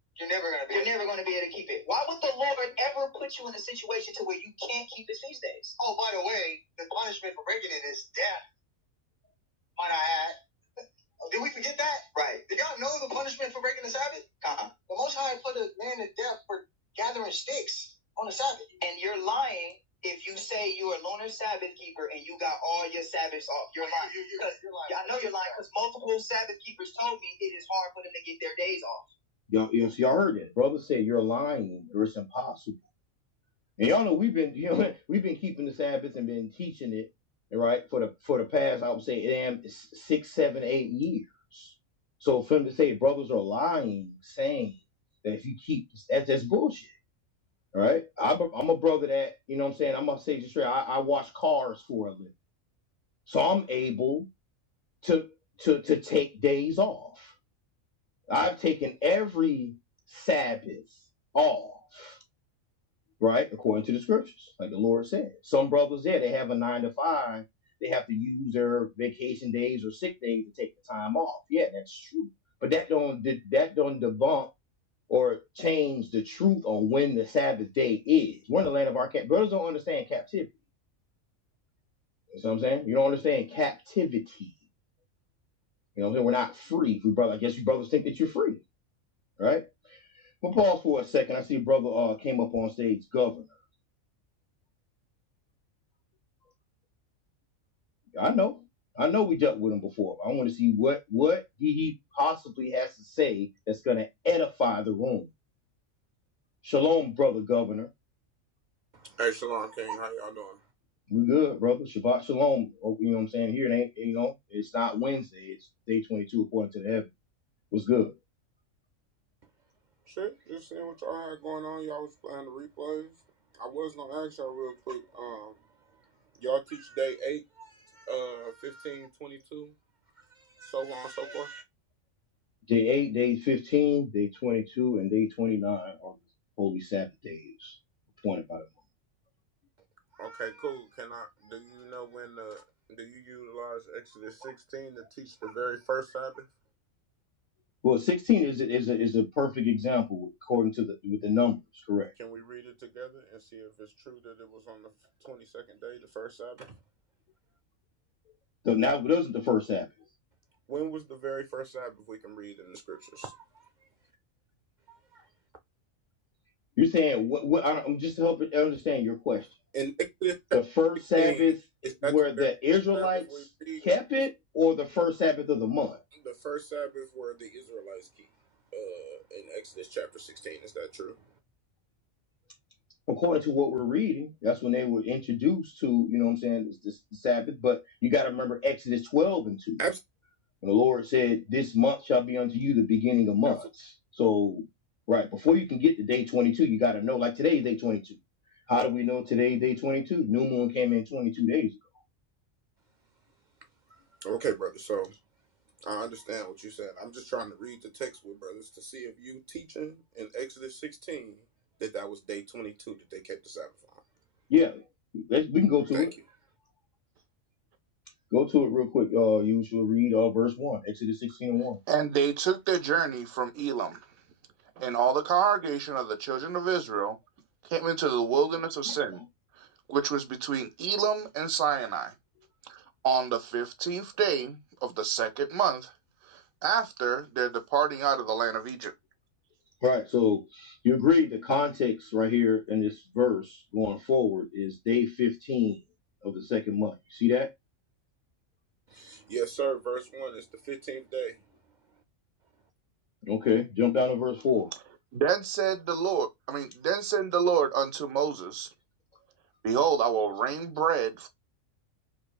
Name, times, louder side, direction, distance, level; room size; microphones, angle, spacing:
voice 1, 0.2-8.5 9.8-10.4 11.2-16.6 17.0-19.8 20.0-29.0 29.5-32.7 33.8-37.1 37.5-41.2 41.5-41.7 42.2-44.7 45.2-46.9 47.7-52.3 53.3-54.3 55.0-55.3 55.6-57.3 58.3-59.8 60.1-60.8 61.3-62.2 63.2-67.4 67.8-72.3 72.6-74.5 75.1-80.5 82.3-84.5 86.0-88.6 89.4-90.0 90.4-93.4 98.1-98.6 99.0-105.3 106.6-107.9 111.1-115.6 115.9-117.1 117.7-118.1 132.7-136.1 136.6-137.8 138.2-138.7 147.8-152.1 158.6-159.9 166.8-169.5 170.5-171.5 172.0-173.2 173.8-176.0 183.1-189.8 190.6-194.7 195.1-198.2 198.7-201.8 214.5-214.8 215.1-216.1 218.3-221.8 239.8-245.8 246.2-247.5 253.3-254.7, left 6 dB, 65° left, 0.4 m, -27 dB
voice 2, 108.9-110.6 120.1-123.1 123.5-125.5 126.4-129.7 130.4-131.6 140.1-142.6 142.9-146.5 152.2-154.9 155.2-156.8 160.7-163.4 164.9-165.2 169.7-169.9 170.2-170.3 171.2-171.5 171.8-172.5 172.9-173.8 176.2-178.3 178.7-181.1 189.8-190.0 193.4-193.6 204.2-205.2 205.8-211.4 211.8-213.7 215.9-216.1 248.9-251.4, right 7 dB, 60° right, 0.4 m, -37 dB
voice 3, 221.9-224.0 224.8-227.1 227.7-229.2 229.9-232.1 232.7-232.8 233.0-235.9 236.3-238.9 255.1-258.7 259.6-261.3, right 8 dB, 85° right, 1.1 m, -28 dB
4.5 x 2.5 x 2.2 m
omnidirectional pair, 1.4 m